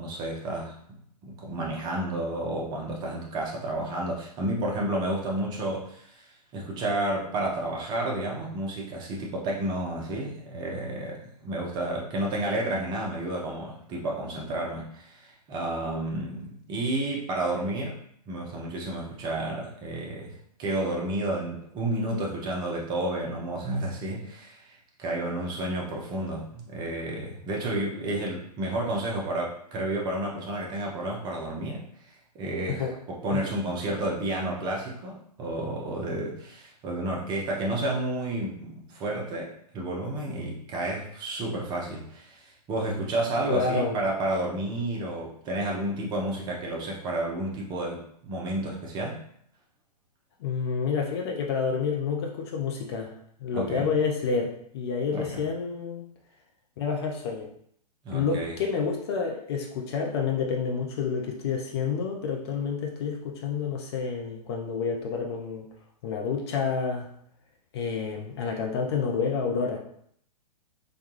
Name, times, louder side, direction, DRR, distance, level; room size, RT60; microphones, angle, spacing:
voice 1, 0.0-6.3 6.5-18.0 18.3-24.7 25.0-31.8 32.3-49.2 53.5-53.9 55.1-55.4 58.0-58.6, right 1 dB, 20° right, -2 dB, 0.5 m, -31 dB
voice 2, 43.5-43.9 50.4-53.1 53.4-56.1 56.8-57.5 58.1-65.7 66.0-67.1 67.7-69.8, left 5 dB, 40° left, 1 dB, 0.4 m, -29 dB
2.3 x 2.2 x 3.0 m, 0.66 s
figure-of-eight pair, 110°, 21 cm